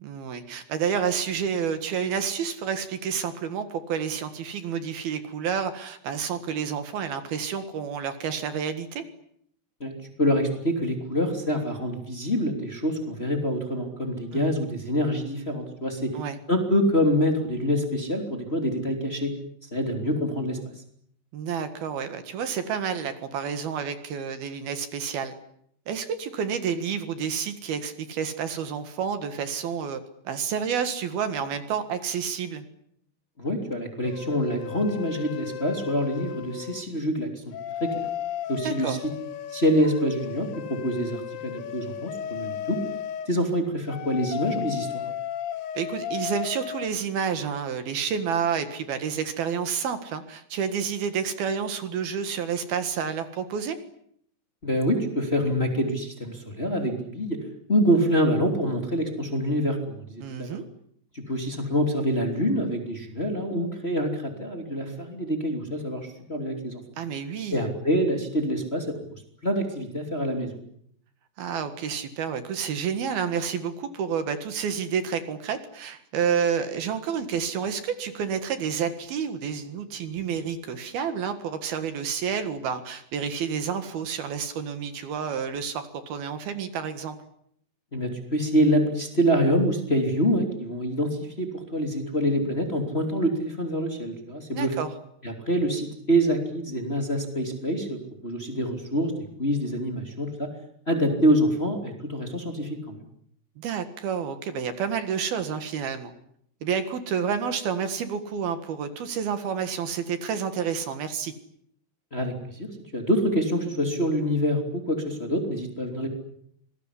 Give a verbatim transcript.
Ouais. Bah, d'ailleurs, à ce sujet, heu, tu as une astuce pour expliquer simplement pourquoi les scientifiques modifient les couleurs, bah, sans que les enfants aient l'impression qu'on leur cache la réalité? Heu, tu peux leur expliquer que les couleurs servent à rendre visibles des choses qu'on verrait pas autrement, comme des Mmh. gaz ou des énergies différentes. Tu vois, c'est Ouais. un peu comme mettre des lunettes spéciales pour découvrir des détails cachés. Ça aide à mieux comprendre l'espace. D'accord, ouais, bah, tu vois, c'est pas mal la comparaison avec, heu, des lunettes spéciales. Est-ce que tu connais des livres ou des sites qui expliquent l'espace aux enfants de façon, heu, bah, sérieuse, tu vois, mais en même temps accessible? Ouais, tu as la collection La grande imagerie de l'espace ou alors les livres de Cécile Jugla qui sont très clairs. Tu as aussi le D'accord. site Ciel et Espace Junior qui propose des articles adaptés aux enfants sur pas mal de tout. Tes enfants, ils préfèrent quoi, les images ou les histoires? Bah, écoute, ils aiment surtout les images, hein, heu, les schémas et puis, bah, les expériences simples, hein. Tu as des idées d'expériences ou de jeux sur l'espace à leur proposer? Ben oui, tu peux faire une maquette du système solaire avec des billes ou gonfler un ballon pour montrer l'expansion de l'univers, comme on disait tout à Mmh. l'heure. Tu peux aussi simplement observer la Lune avec des jumelles hein, ou créer un cratère avec de la farine et des cailloux. Ça, ça marche super bien avec les enfants. Ah mais Et oui! après, la Cité de l'espace, elle propose plein d'activités à faire à la maison. Ah OK, super. Bah, écoute, c'est génial, hein. Merci beaucoup pour, heu, bah, toutes ces idées très concrètes. Heu, j'ai encore une question. Est-ce que tu connaîtrais des applis ou des outils numériques fiables, hein, pour observer le ciel ou, bah, vérifier des infos sur l'astronomie, tu vois, heu, le soir quand on est en famille, par exemple? Eh bien, tu peux essayer l'appli Stellarium ou Skyview hein, qui vont identifier pour toi les étoiles et les planètes en pointant le téléphone vers le ciel. Tu verras, c'est bluffant. D'accord. Et après, le site E S A Kids et NASA Space Place euh, proposent aussi des ressources, des quiz, des animations, tout ça, adapté aux enfants et tout en restant scientifique quand même. D'accord, OK, bah, il y a pas mal de choses, hein, finalement. Eh bien, écoute, heu, vraiment, je te remercie beaucoup, hein, pour, heu, toutes ces informations. C'était très intéressant. Merci. Avec plaisir. Si tu as d'autres questions, que ce soit sur l'univers ou quoi que ce soit d'autre, n'hésite pas à venir les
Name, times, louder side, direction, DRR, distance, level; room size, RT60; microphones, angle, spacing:
voice 1, 0.0-9.0 14.3-14.5 16.1-16.4 21.3-25.3 25.9-32.7 38.6-39.0 45.8-53.8 60.2-60.6 67.0-67.6 71.4-87.2 94.5-94.9 103.6-106.1 106.6-111.3, right 7 dB, 65° right, 10 dB, 3.4 m, -29 dB
voice 2, 9.8-16.1 16.5-19.3 19.7-20.6 33.4-37.5 37.8-37.9 38.5-39.1 39.5-42.8 43.3-45.1 54.6-57.4 57.7-60.6 61.1-66.8 67.5-69.0 69.4-70.6 87.9-94.7 95.2-99.1 99.4-100.5 100.9-103.0 112.1-112.7 112.9-116.1, equal, 15° left, 4 dB, 2.8 m, -26 dB
sound 1, 34.0-36.9 37.5-43.3 43.9-46.9, left 10 dB, 65° left, 2.6 m, -35 dB
26.0 x 20.5 x 10.0 m, 0.69 s
omnidirectional pair, 4.9 m